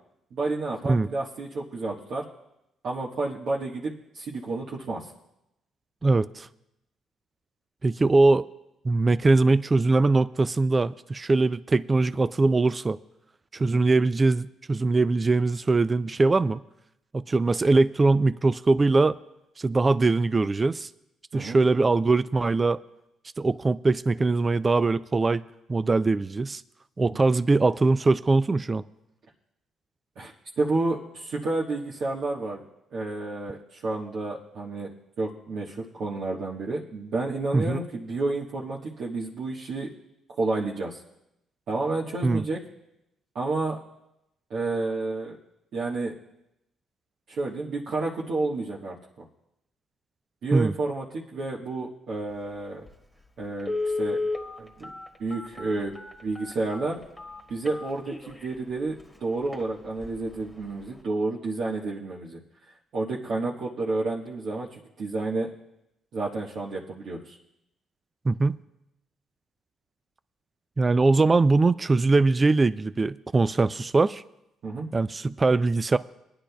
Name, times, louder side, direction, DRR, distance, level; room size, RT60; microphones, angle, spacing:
voice 1, 0.3-2.2 2.8-5.1 13.7-13.8 21.3-21.6 27.0-27.2 30.2-30.3 30.6-32.6 32.9-34.9 35.2-39.9 40.3-41.0 41.7-42.6 43.3-43.8 44.5-45.4 45.7-46.1 47.3-49.2 50.4-52.9 53.4-54.2 54.6-54.9 55.2-55.9 56.2-57.0 57.5-62.4 62.9-65.5 66.1-67.4 74.6-74.9, right 3 dB, 65° right, -5 dB, 1.3 m, -30 dB
voice 2, 6.0-6.5 7.8-8.5 8.8-13.0 13.5-16.6 17.1-19.2 19.6-20.9 21.3-22.8 23.4-25.4 25.7-26.6 27.0-28.8 37.5-37.8 42.2-42.4 50.5-50.7 68.3-68.6 70.8-74.2 74.9-76.0, right 3 dB, 30° right, 16 dB, 0.3 m, -22 dB
Telephone, 52.9-53.0 53.6-58.5 59.0-59.1 59.5-59.6 60.0-60.3 60.6-60.7, left 2 dB, 10° left, 1.6 m, -32 dB
22.5 x 10.0 x 2.3 m, 0.85 s
supercardioid pair, 70°, 0 cm